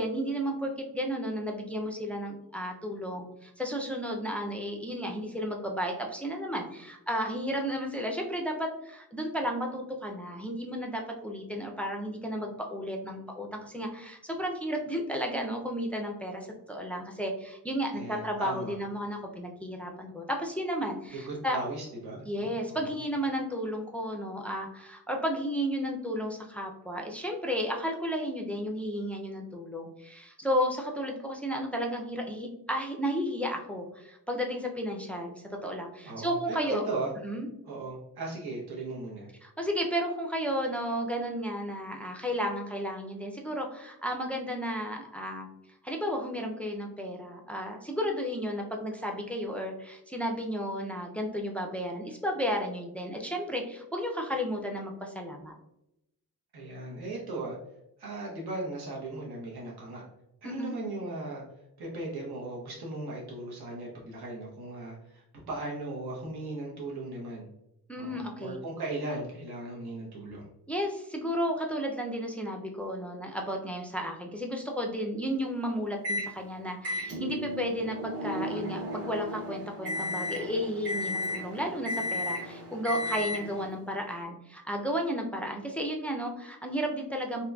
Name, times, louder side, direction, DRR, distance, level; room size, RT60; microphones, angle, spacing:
voice 1, 0.0-21.6 22.2-36.8 37.2-37.5 39.4-45.5 45.8-55.5 60.4-60.7 67.9-68.6 70.7-87.4, equal, 5° left, 2 dB, 0.3 m, -33 dB
voice 2, 17.9-18.7 21.1-22.9 36.0-37.1 37.7-39.3 56.5-57.6 58.0-60.0 60.4-61.4 61.8-67.5 68.0-70.4, right 2 dB, 85° right, -4 dB, 1.0 m, -37 dB
Microwave oven, 76.0-76.3 76.8-83.7, left 1 dB, 40° right, 0.7 m, -34 dB
3.7 x 2.8 x 2.2 m, 0.85 s
wide cardioid pair, 145°, 37 cm